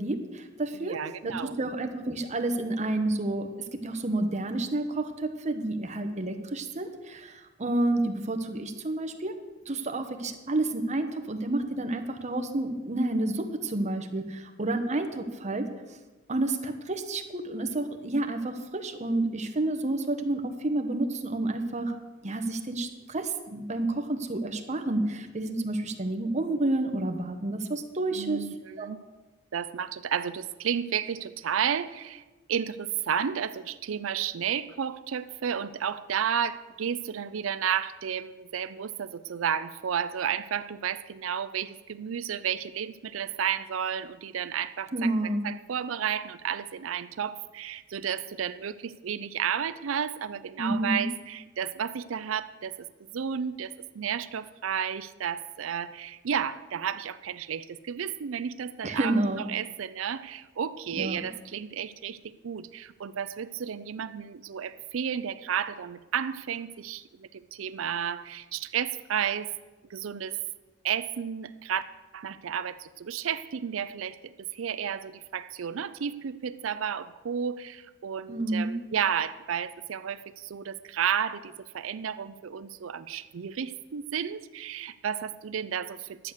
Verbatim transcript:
liebt dafür. Ja, Da tust du genau. ja auch einfach wirklich alles in ein so es gibt ja auch so moderne Schnellkochtöpfe, die halt elektrisch sind und die bevorzuge ich zum Beispiel. Tust du auch wirklich alles in einen Topf und der macht dir dann einfach daraus 'n na ja, 'ne Suppe zum Beispiel oder 'n Eintopf halt. Und das klappt richtig gut und ist auch, ja, einfach frisch und ich finde, so was sollte man auch viel mehr benutzen, um einfach, ja, sich den Stress beim Kochen zu ersparen. Bei diesem zum Beispiel ständigen Umrühren oder warten, dass was durch ist. Mhm. Das macht tot also, das klingt wirklich total interessant, also, Thema Schnellkochtöpfe und auch da gehst du dann wieder nach demselben Muster sozusagen vor. Also, einfach du weißt genau, welches Gemüse, welche Lebensmittel es sein sollen und die dann einfach zack, zack, Genau. zack vorbereiten und alles in einen Topf, sodass du dann möglichst wenig Arbeit hast, aber genau weißt, Mhm. das, was ich da habe, das ist gesund, das ist nährstoffreich, das, äh ja, da habe ich auch kein schlechtes Gewissen, wenn ich das dann abends noch Genau. esse, ne? Okay, ja, Ja. das klingt echt richtig gut. Und was würdest du denn jemandem so empfehlen, der gerade damit anfängt, sich mit dem Thema stressfreies, gesundes Essen gerade nach der Arbeit so zu beschäftigen, der vielleicht bisher eher so die Fraktion, ne, Tiefkühlpizza war und Co. Und, ähm, Mhm. ja, weil es ist ja häufig so, dass gerade diese Veränderungen für uns so am schwierigsten sind. Was hast du denn da so für Tipps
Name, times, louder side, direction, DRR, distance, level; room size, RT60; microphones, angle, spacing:
voice 1, 0.0-1.0 1.2-3.5 3.8-9.3 9.7-15.7 16.3-21.9 22.2-28.4 28.8-28.9 44.9-45.4 50.6-51.1 58.8-59.4 61.0-61.2 78.3-78.7, right 2 dB, 35° right, 6 dB, 1.1 m, -30 dB
voice 2, 0.7-1.6 28.1-29.0 29.5-32.2 32.5-45.1 45.4-69.5 69.9-70.4 70.8-71.9 72.1-86.3, right 8 dB, 80° right, 14 dB, 0.5 m, -32 dB
11.0 x 8.2 x 6.5 m, 1.2 s
head